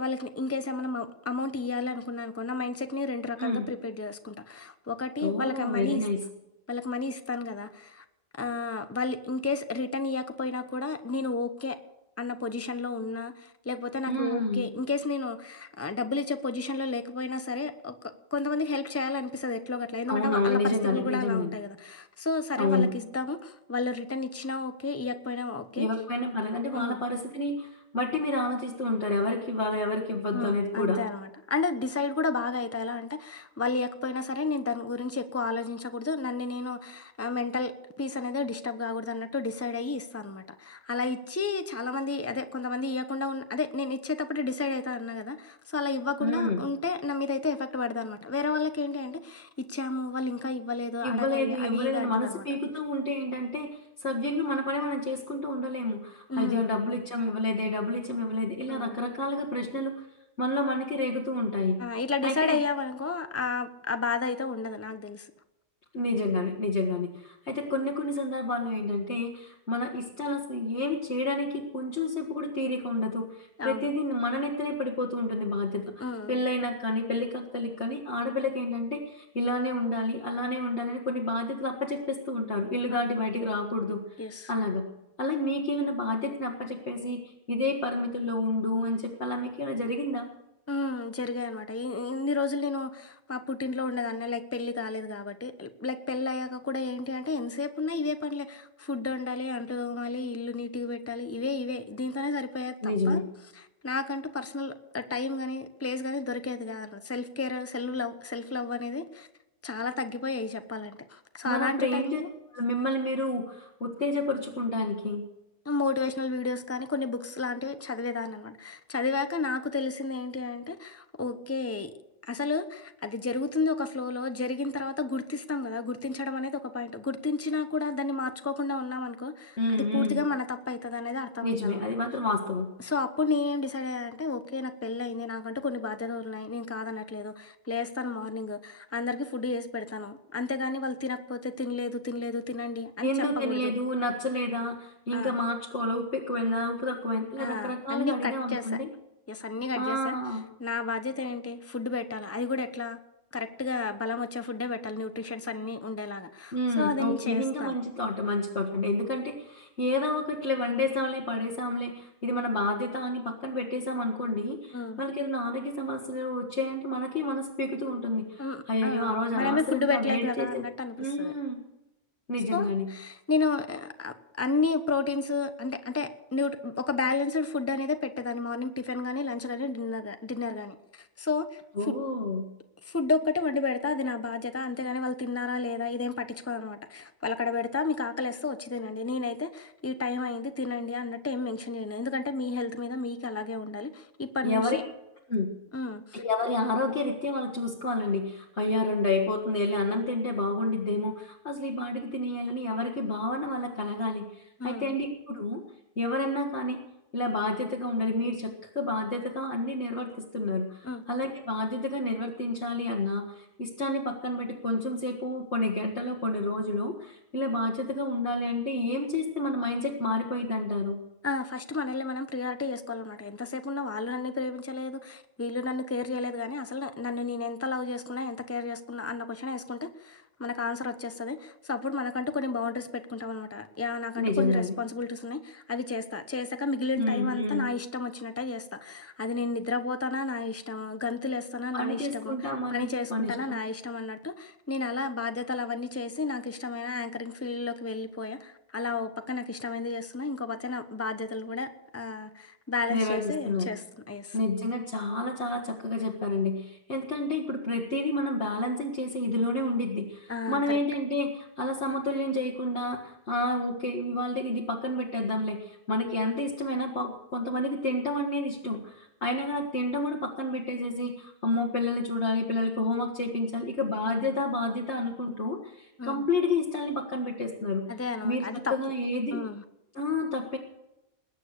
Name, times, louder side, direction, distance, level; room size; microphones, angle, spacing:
voice 1, 0.0-6.1 6.7-8.0 8.4-11.8 12.2-25.9 26.7-27.0 30.3-37.7 38.0-52.4 56.3-56.8 58.7-59.0 61.8-65.3 73.6-73.9 76.0-76.4 82.9-83.1 84.2-84.5 90.7-103.3 103.6-109.3 109.6-112.3 115.6-121.9 122.2-131.8 132.8-143.1 143.4-143.7 145.1-145.4 147.4-148.8 149.3-150.1 150.6-153.0 153.3-157.7 164.7-165.0 168.4-171.3 172.5-181.6 181.9-182.0 182.8-194.8 195.7-196.2 204.6-205.0 210.8-211.0 221.2-242.4 242.7-254.4 260.3-260.8 274.1-274.3 276.0-276.3 277.9-278.7 279.3-279.6, left 4 dB, 15° left, 0.9 m, -32 dB
voice 2, 5.2-6.2 14.1-14.7 20.1-21.5 22.6-22.9 25.8-31.0 46.2-46.6 51.0-53.7 54.0-60.1 60.4-61.8 62.2-62.6 65.9-84.0 84.5-84.8 85.2-90.3 102.8-103.2 111.4-112.2 112.5-115.2 129.6-130.3 131.4-132.7 143.0-148.9 149.8-150.4 156.5-170.7 171.0-171.6 172.3-172.9 181.8-182.4 194.4-194.8 195.3-195.5 196.1-205.6 206.0-206.8 207.1-221.0 234.2-234.7 237.0-237.7 241.7-243.6 252.9-253.7 254.3-277.8 278.2-279.4 279.9-280.6, left 2 dB, 65° left, 2.0 m, -29 dB
20.5 x 9.2 x 6.6 m
omnidirectional pair, 1.2 m